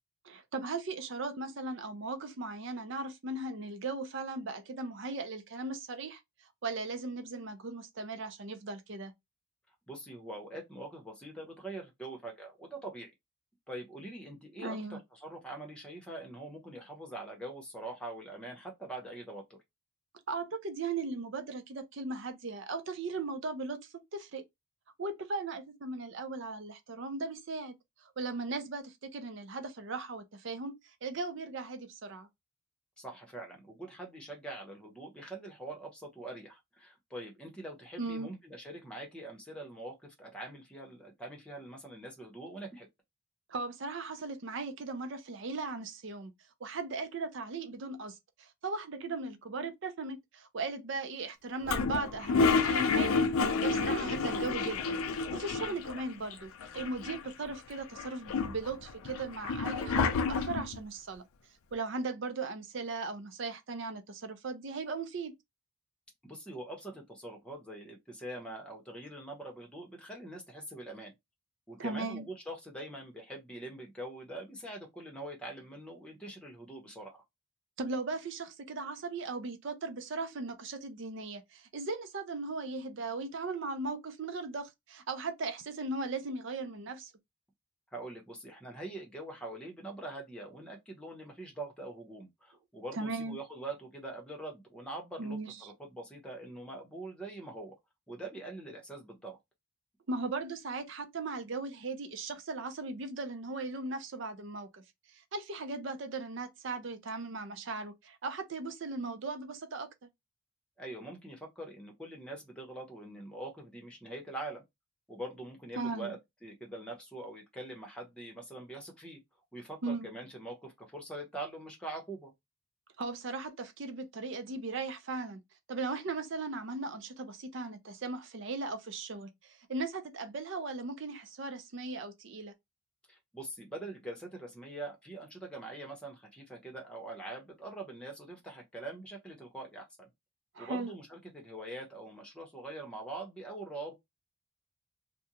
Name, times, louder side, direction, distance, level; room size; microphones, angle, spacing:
voice 1, 0.2-6.2 6.6-9.1 14.6-15.0 20.3-24.4 25.0-27.8 28.0-30.7 31.0-32.3 38.0-38.3 43.5-46.3 46.6-53.2 53.5-55.0 55.3-61.2 61.7-65.3 71.8-72.3 77.8-87.1 92.9-93.4 95.2-95.7 100.1-104.8 105.1-110.1 115.8-116.1 119.8-120.1 123.0-125.4 125.7-132.5 140.5-140.9, right 3 dB, 60° right, 0.5 m, -38 dB
voice 2, 9.9-13.1 13.7-19.4 33.0-42.9 55.6-55.8 66.2-71.1 71.7-77.2 87.9-97.7 98.1-99.4 110.8-114.6 115.1-116.2 116.4-119.2 119.5-122.3 133.1-140.1 140.6-143.9, right 2 dB, 5° left, 0.8 m, -44 dB
Toilet flush, 51.7-56.0 56.3-56.4 56.6-57.4 58.0-60.8, left 4 dB, 85° left, 0.4 m, -30 dB
2.5 x 2.2 x 2.8 m
head